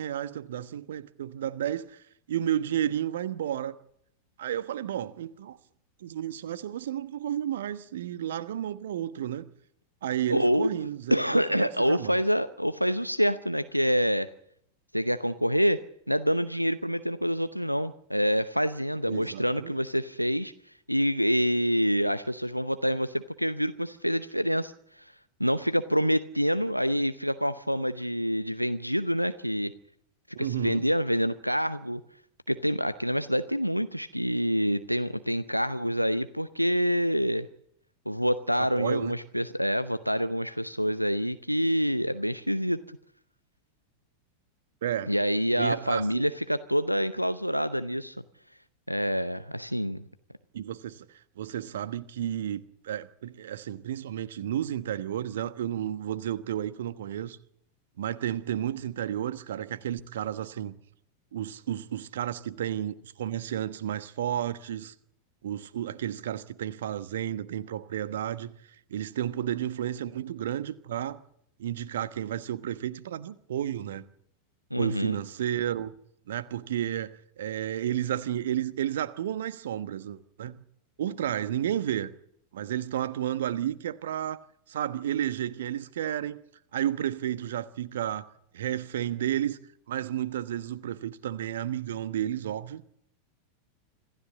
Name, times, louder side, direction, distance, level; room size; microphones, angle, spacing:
voice 1, 0.0-3.7 4.4-5.6 6.0-9.5 10.0-12.2 19.1-19.8 30.3-30.8 38.6-39.1 44.8-45.1 45.6-46.2 50.5-57.4 58.0-60.7 61.3-64.9 65.4-68.5 68.9-71.2 71.6-74.0 74.8-75.9 76.3-80.6 81.0-82.1 82.5-84.4 84.7-86.4 86.7-88.2 88.5-89.6 89.9-92.8, right 11 dB, 60° right, 1.2 m, -32 dB
voice 2, 10.3-10.7 11.1-14.3 14.9-15.8 16.1-20.5 20.9-25.1 25.4-29.7 30.4-32.0 32.5-37.5 38.1-43.0 45.1-48.2 48.9-50.0 74.7-75.2, equal, 90° right, 0.7 m, -27 dB
26.5 x 15.0 x 7.5 m
figure-of-eight pair, 90°, 0 cm